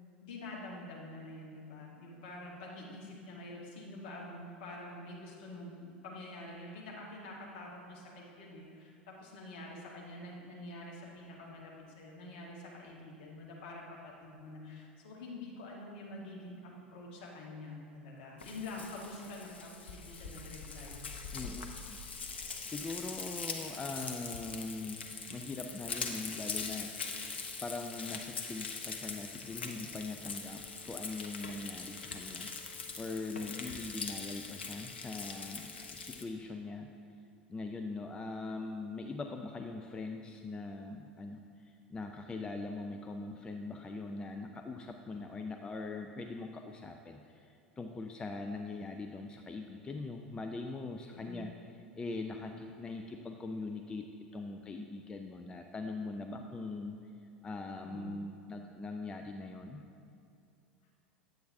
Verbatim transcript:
dinadamdam na na yun, 'di ba? Yung parang pag-iisip niya ngayon, sino ba ang parang may gusto nung pangyayari yun, pinaka-kinakatakot na sakit yun, eh. Tapos nangyari sa kanya, nang nangyari sa pinakamalapit sa'yo, nangyari sa kaibigan mo na parang kapatid mo na. So, hindi ko alam yung magiging approach sa kanya talaga. Yun lang, tapos ka lang, tapos hindi siya nag-reply. Mm. Siguro, um, mahirap na yun, lalo na parang nasa stage pa siya na siguro hindi pa niya tanggap kung ano yung nangyari sa kanya. Or maybe in denial pa siya sa situation niya ngayon, no? Um, may iba pa ba kayong friends na ano, nakakilala mo, may common friend ba kayo na nakausap mo na or, na, or pwede mong kausapin tungkol sa nangyayari doon sa kaibigan nyo? Malay mo sa kanya, eh, nakikipag-communicate itong kaibigan mo na tanong mo na ba kung um, nag, nangyari na yon?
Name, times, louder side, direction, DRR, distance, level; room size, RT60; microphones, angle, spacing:
voice 1, 0.2-21.0 45.1-45.2 51.1-51.4 57.7-58.1, left 2 dB, 55° left, -2 dB, 1.4 m, -47 dB
Frying (food), 18.4-36.2, left 4 dB, 75° left, 0.5 m, -42 dB
voice 2, 21.3-22.0 22.3-27.2 27.6-36.9 37.5-47.5 47.8-51.5 52.0-57.0 57.4-59.8, left 3 dB, 15° left, 4 dB, 0.3 m, -42 dB
8.3 x 7.7 x 2.6 m, 2.5 s
figure-of-eight pair, 80°, 6 cm